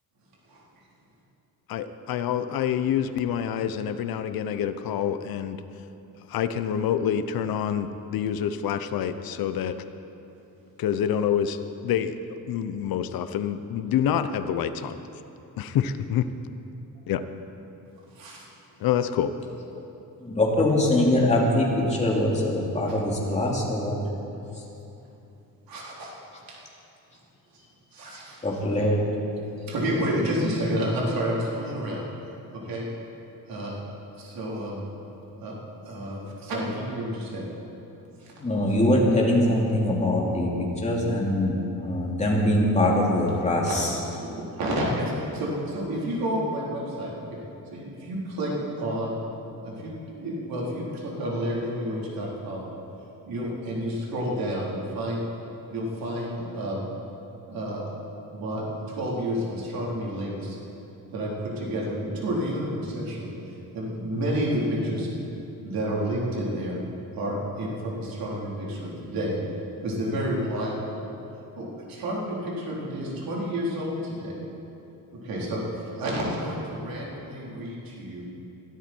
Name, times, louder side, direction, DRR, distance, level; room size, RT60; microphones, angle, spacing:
voice 1, 1.7-5.6 6.3-9.7 10.8-11.6 11.8-14.9 15.6-16.3 17.1-17.2 18.8-19.3, left 9 dB, 85° left, 10 dB, 0.8 m, -27 dB
voice 2, 18.1-18.5 22.9-23.0 25.7-26.1 26.5-26.6 27.5-27.6 27.9-28.4 29.6-32.0 32.5-32.8 33.5-33.7 34.2-34.8 35.4-35.6 35.8-37.5 38.2-38.3 43.6-43.8 44.2-44.3 44.6-47.4 47.7-49.2 49.6-52.7 53.3-55.2 55.7-56.9 57.5-57.9 58.3-60.6 61.1-63.3 63.7-65.2 65.6-66.8 67.1-69.4 69.8-70.9 71.6-74.4 75.1-75.6 76.0-78.2, equal, 85° right, -4 dB, 4.0 m, -30 dB
voice 3, 20.2-24.0 28.4-29.0 38.4-44.0, left 1 dB, 20° left, -3 dB, 2.9 m, -23 dB
22.0 x 13.0 x 4.5 m, 2.9 s
cardioid pair, 145°, 35 cm